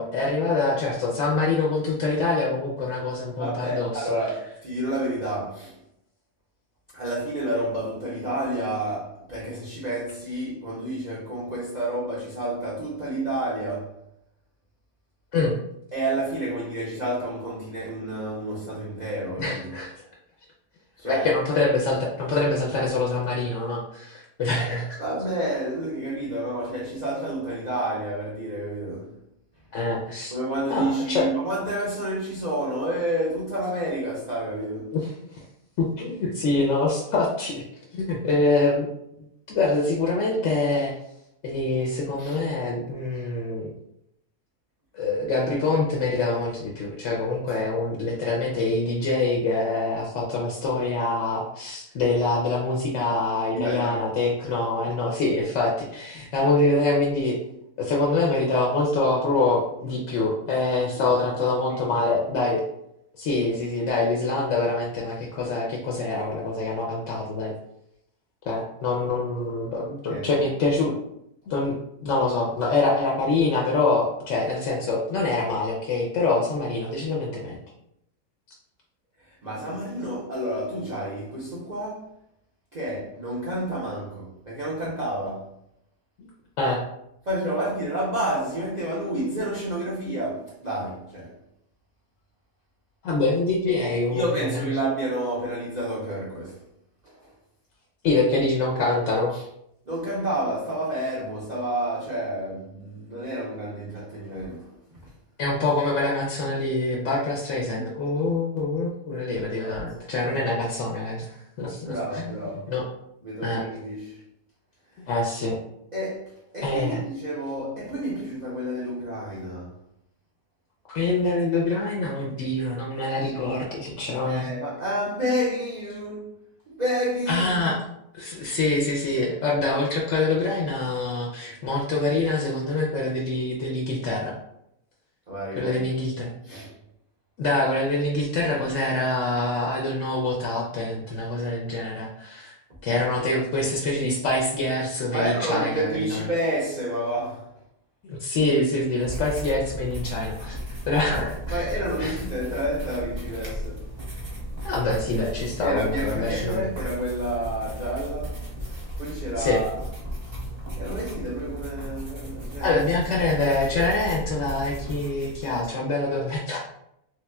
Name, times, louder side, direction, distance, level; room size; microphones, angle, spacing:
voice 1, 0.0-4.1 15.3-15.6 19.3-19.9 21.0-25.0 29.7-30.3 30.7-31.3 34.9-35.4 35.8-37.6 37.9-38.9 39.5-41.0 41.4-43.7 44.9-57.4 57.8-62.6 63.1-67.5 68.5-70.9 71.5-71.8 72.0-77.6 86.6-86.8 93.0-94.6 98.0-99.3 105.4-112.4 112.7-112.9 113.4-113.6 115.0-115.6 116.6-117.0 120.9-124.5 127.3-127.8 128.1-134.4 135.6-136.3 137.4-142.5 142.8-146.3 148.0-150.6 150.9-152.2 154.6-156.7 159.4-159.6 162.6-166.6, left 2 dB, 65° left, 0.7 m, -25 dB
voice 2, 3.4-5.8 6.9-13.9 15.9-19.8 21.0-21.3 25.0-29.2 30.3-34.9 42.2-42.4 47.5-47.6 53.5-54.1 61.0-61.1 61.7-61.9 70.1-70.4 79.2-82.1 82.7-85.5 87.2-91.4 94.1-96.6 97.0-97.3 99.3-99.4 99.9-104.8 105.0-105.1 107.7-107.8 109.6-109.8 110.2-110.5 111.8-112.7 113.2-114.2 115.9-119.7 124.3-126.3 126.7-127.7 135.3-135.9 136.4-136.7 145.1-147.5 149.2-149.3 151.1-153.9 155.6-158.4 159.0-159.8 160.8-162.8, right 1 dB, 60° right, 0.4 m, -30 dB
sound 1, 149.0-165.7, equal, 30° right, 0.9 m, -35 dB
3.2 x 2.9 x 2.2 m
omnidirectional pair, 1.7 m